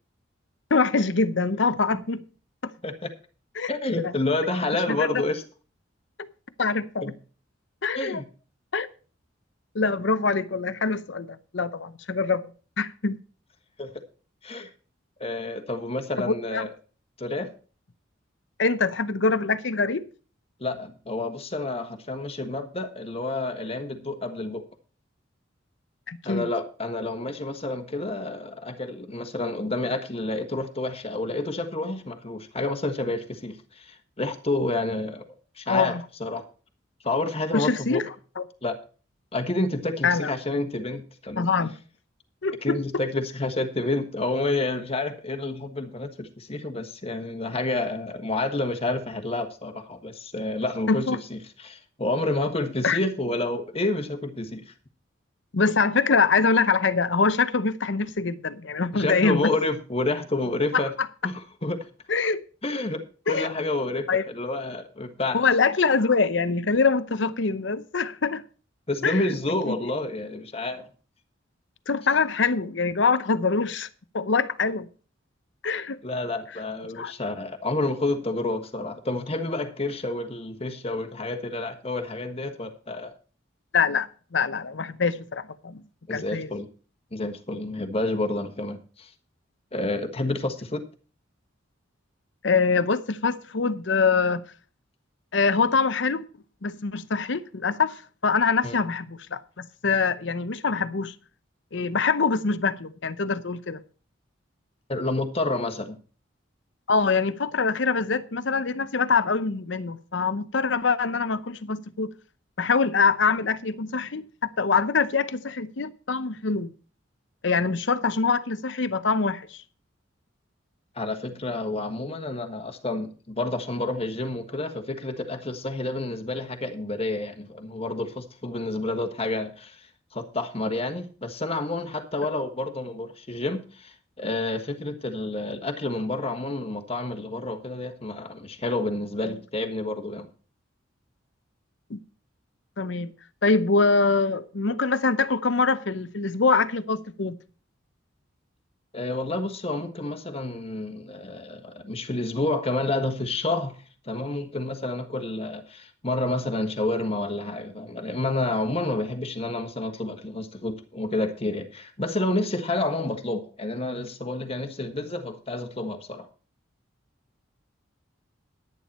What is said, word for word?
وحش جدا طبعا. لا، اللي هو ده مش حلال برضه، هتقدر. قشطة. عارفة. لا برافو عليك والله، حلو السؤال ده. لا طبعا مش هجربه. آه، طب طب مثلا وانت، آه، تقول ايه؟ انت تحب تجرب الاكل الغريب؟ لا، هو بص انا حرفيا ماشي بمبدأ اللي هو العين بتدوق قبل البق. انا اكيد. لو انا لو ماشي مثلا كده، اكل مثلا قدامي اكل لقيته ريحته وحشه او لقيته شكله وحش ماكلوش، حاجه مثلا شبه الفسيخ، ريحته يعني مش عارف اه بصراحه، فعمري في حياتي ما مش هحطه في فسيخ. بقي. لا. اكيد انت بتاكل فسيخ انا عشان انت بنت، تمام. طبعا. اكيد انت بتاكل فسيخ عشان انت بنت، او يعني مش عارف ايه اللي حب البنات في الفسيخ، بس يعني ده حاجه معادله مش عارف احلها بصراحه، بس آه، لا ما باكلش فسيخ. وعمري ما هاكل فسيخ، ولو ايه مش هاكل فسيخ. بس على فكرة عايزة اقول لك على حاجة، هو شكله بيفتح النفس جدا يعني مبدئيا شكله بس. مقرف وريحته مقرفة. كل حاجة مقرفة، طيب، اللي هو ما هو ينفعش. الاكل اذواق يعني، خلينا متفقين بس. بس ده مش ذوق لكن والله، يعني مش عارف. دكتور فعلا حلو يعني، يا جماعة ما تهزروش والله حلو. لا لا، ما مش مش عارف. عمري ما خد التجربة بصراحة. طب بتحب بقى الكرشة والفشة والحاجات اللي لا أول الحاجات ديت ولا؟ لا لا لا لا لا، ما بحبهاش بصراحة خالص، ما زي اكلتهاش. الفل. زي الفل، ما بحبهاش برضه أنا كمان. أه، تحب الفاست فود؟ آه بص، الفاست فود آه آه هو طعمه حلو بس مش صحي للأسف، فأنا عن نفسي ما مم. بحبوش. لا بس آه يعني مش ما بحبوش، آه بحبه بس مش باكله، يعني تقدر تقول كده. لما مضطرة مثلا. اه يعني الفترة الأخيرة بالذات مثلا لقيت نفسي بتعب قوي من- منه، فمضطرة بقى إن أنا ما أكلش فاست فود. بحاول أع- أعمل أكل يكون صحي حتى، وعلى فكرة في أكل صحي كتير طعمه حلو، يعني مش شرط عشان هو أكل صحي يبقى طعمه وحش. على فكرة وعموما أنا أصلا برضه عشان بروح الجيم وكده، ففكرة الأكل الصحي ده بالنسبة لي حاجة إجبارية يعني، فاهم؟ هو برضه الفاست فود بالنسبة لي دوت حاجة خط أحمر يعني. بس أنا عموما حتى ولو برضه ما بروحش الجيم، آه، فكرة ال- الأكل من بره عموما من المطاعم اللي بره وكده ديت ما- مش حلوة بالنسبة لي، بتتعبني برضه يعني. تمام. طيب وممكن مثلا تاكل كم مرة في, ال... في الأسبوع أكل فاست فود؟ أه والله بص، هو ممكن مثلا أه مش في الأسبوع كمان، لا ده في الشهر. تمام، ممكن مثلا آكل آه، مرة مثلا شاورما ولا حاجة، فاهم؟ لأن أنا عموما ما بحبش إن أنا مثلا أطلب أكل فاست فود وكده كتير يعني. بس لو نفسي في حاجة عموما بطلبها يعني. أنا لسه بقول لك أنا نفسي في البيتزا، فكنت عايز أطلبها بصراحة.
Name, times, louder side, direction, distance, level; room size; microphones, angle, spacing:
voice 1, 0.7-2.2 2.6-2.7 3.6-4.1 4.9-5.2 6.6-7.1 7.8-8.2 8.7-8.9 9.7-12.5 12.8-13.2 16.2-16.7 18.6-20.0 26.1-26.5 35.7-36.0 37.5-38.0 38.4-38.5 40.0-40.3 41.4-41.7 42.4-43.0 50.9-51.2 52.8-53.0 55.5-59.5 60.7-61.1 62.1-62.4 63.3-63.5 64.1-64.2 65.3-68.4 69.0-69.2 69.6-69.8 71.9-73.9 74.1-74.9 75.6-76.0 76.9-77.1 83.7-85.8 86.1-86.5 92.4-94.4 95.3-96.2 96.6-101.1 101.7-103.8 106.9-112.1 112.6-116.7 117.4-119.6 139.2-139.4 141.9-142.0 142.8-143.1 143.4-147.3, left 4 dB, 65° left, 0.7 m, -24 dB
voice 2, 3.7-5.4 7.0-7.1 7.9-8.3 13.8-13.9 14.4-14.7 15.2-16.7 17.2-17.5 20.6-24.7 26.2-35.3 35.6-36.4 37.0-38.0 38.6-38.8 39.3-41.5 42.6-51.4 51.6-54.7 58.9-60.9 61.2-61.9 62.6-65.4 68.9-70.9 76.0-83.1 86.1-86.7 87.1-89.1 89.7-90.8 98.6-98.8 104.9-106.0 120.9-140.3 148.9-166.3, left 2 dB, 30° left, 1.4 m, -29 dB
10.5 x 10.5 x 4.3 m
head